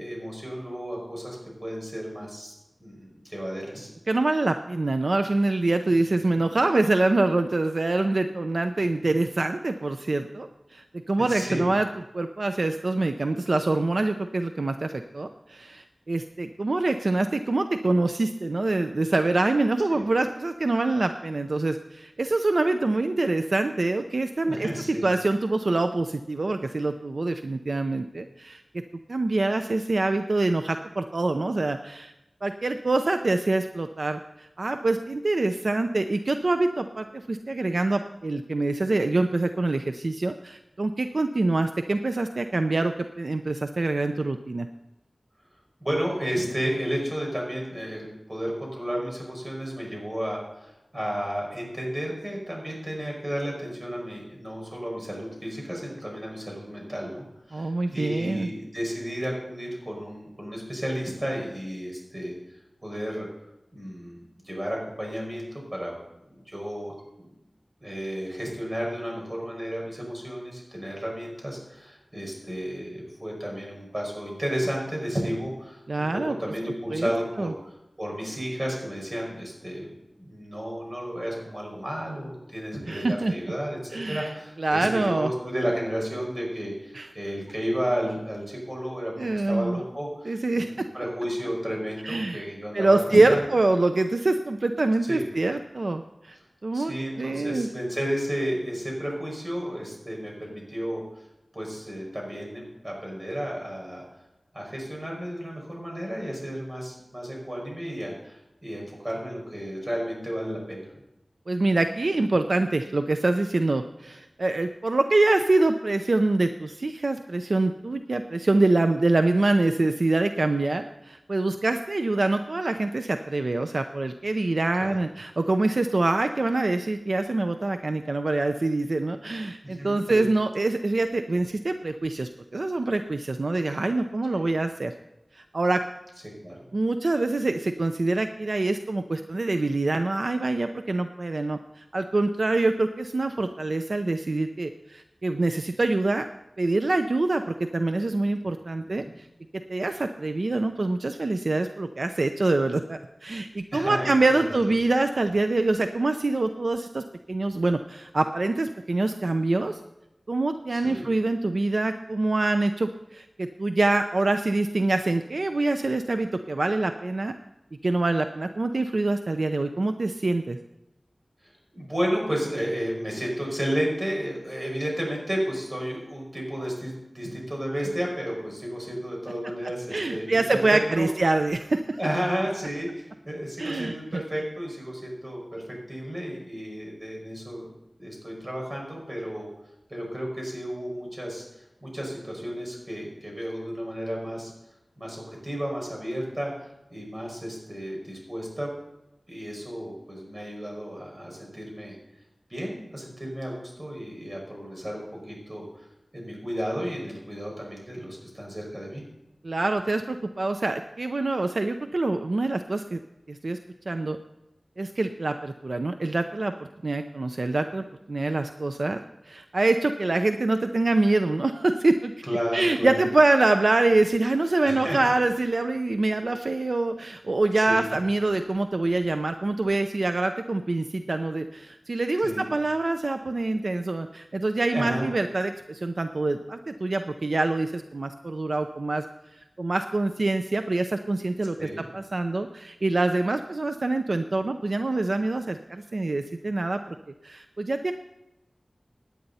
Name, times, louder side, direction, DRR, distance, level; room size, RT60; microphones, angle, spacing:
voice 1, 0.0-2.5 2.8-3.9 6.2-6.4 9.0-9.2 11.2-11.7 19.9-20.0 24.4-25.0 45.8-63.3 63.7-65.9 66.3-66.9 67.8-75.8 76.4-93.4 95.1-95.3 96.7-101.0 101.5-104.0 104.5-110.9 124.8-125.0 129.6-130.3 134.3-134.4 136.4-136.6 148.8-149.1 153.7-154.5 160.7-161.1 171.7-181.1 182.0-185.6 185.9-187.7 188.0-189.5 189.9-191.4 191.8-194.5 195.0-198.7 199.3-202.0 202.5-205.7 206.1-209.0 222.3-223.0 224.6-225.1 226.2-226.3 227.6-227.9 232.2-232.5 234.7-235.1 241.6-241.9, equal, 30° right, -1 dB, 5.7 m, -32 dB
voice 2, 4.1-11.9 12.1-24.7 25.0-28.6 29.1-32.1 32.4-44.7 57.5-58.5 75.9-76.4 76.9-77.1 77.4-77.5 82.9-83.3 83.9-84.3 84.6-85.3 86.9-87.1 89.2-89.8 90.3-90.9 92.0-92.4 92.7-96.4 96.6-97.7 111.5-134.9 135.3-135.8 136.7-146.2 146.6-149.3 149.7-157.0 157.3-159.8 160.3-167.3 167.8-170.6 179.6-182.0 183.6-184.2 209.4-213.0 213.3-213.6 213.9-214.2 214.8-216.5 216.8-222.1 222.5-239.0 239.6-241.6 241.9-247.0 247.2-247.9, right 2 dB, 75° right, 7 dB, 0.6 m, -25 dB
17.5 x 10.0 x 4.2 m, 0.91 s
wide cardioid pair, 60°, 0 cm